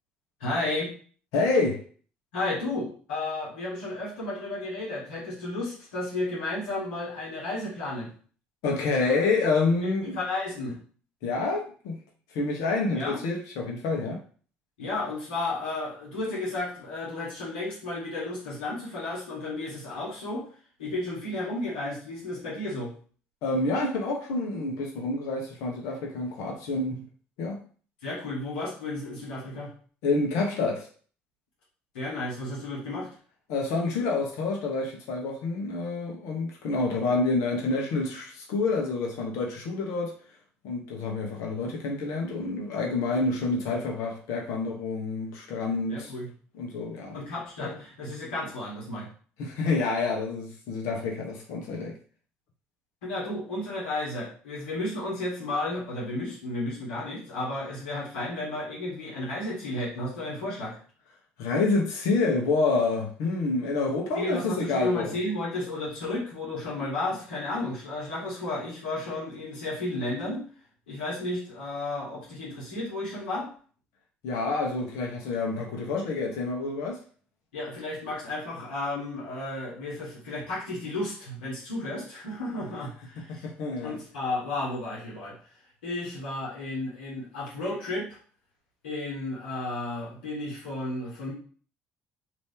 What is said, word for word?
Hi. Hey, Hi, du. Äh, wir haben schon öfter mal drüber geredet. Hättest du Lust, dass wir gemeinsam mal eine Reise planen? okay, Irgendwie ähm, verreisen. ja, fühl mich ein, Ja? interessiert mich auf jeden Fall, ja. Ja, und zwar, äh, du hast ja gesagt, äh, du hättest schon längst mal wieder Lust, das Land zu verlassen. Und bei mir ist es auch so. Ich bin schon viel herumgereist. Wie ist denn das bei dir so? Ähm, ja, ich bin auch schon ein bisschen rumgereist. Ich war in Südafrika, in Kroatien, ja, Sehr cool. Wo warst du in in Südafrika? in Kapstadt. Sehr nice. Was hast du dort gemacht? Das war ein Schüleraustausch, da war ich für zwei Wochen äh, und genau, da waren wir in der International School, also das war eine deutsche Schule dort und dort haben wir einfach alle Leute kennengelernt und allgemein eine schöne Zeit verbracht, Bergwanderung, Strand Sehr cool. und so, ja. Und Kapstadt, das ist ja ganz woanders mal. Ja, ja, das ist Südafrika, das ist ganz weit weg. Ja, du, unsere Reise. Wir wir müssen uns jetzt mal, oder wir müssten, wir müssen gar nichts, aber es wäre halt fein, wenn wir irgendwie ein Reiseziel hätten. Hast du einen Vorschlag? Reiseziel, boah, hm, in Europa oder ist Irgendwas, das was du schon egal mal wo? sehen wolltest oder zurück, wo du schon mal warst? Keine Ahnung. Schlag, schlag was vor. Ich war schon in sehr vielen Ländern. Ich weiß nicht, äh, ob es dich interessiert, wo ich schon war. Ja, also vielleicht hast du ja ein paar gute Vorschläge, erzähl mal, wo du warst. Ja, vielleicht magst einfach, ähm, äh, wie ist das? Vielleicht packt dich die Lust, wenn du zuhörst. Und zwar, war, wo war ich überall? Ich war in, in auf Roadtrip in, äh, bin ich von, von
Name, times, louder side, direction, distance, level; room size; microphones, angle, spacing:
voice 1, 0.4-0.9 2.3-8.1 9.8-10.8 12.9-13.2 14.8-20.5 20.8-22.9 28.0-29.7 31.9-33.1 45.9-46.3 47.1-49.1 53.0-60.8 64.1-70.4 70.9-73.5 77.5-83.4 83.8-85.4 85.8-88.2 88.8-91.3, left 2 dB, 90° left, 1.6 m, -33 dB
voice 2, 1.3-1.8 8.6-10.2 11.2-12.0 12.3-14.2 23.4-27.0 27.4-27.6 30.0-30.9 33.5-40.1 40.6-46.1 46.5-47.2 49.4-51.9 61.4-65.1 74.2-77.0 83.3-84.0, left 3 dB, 75° left, 1.1 m, -28 dB
2.9 x 2.8 x 3.6 m
hypercardioid pair, 65°, 6 cm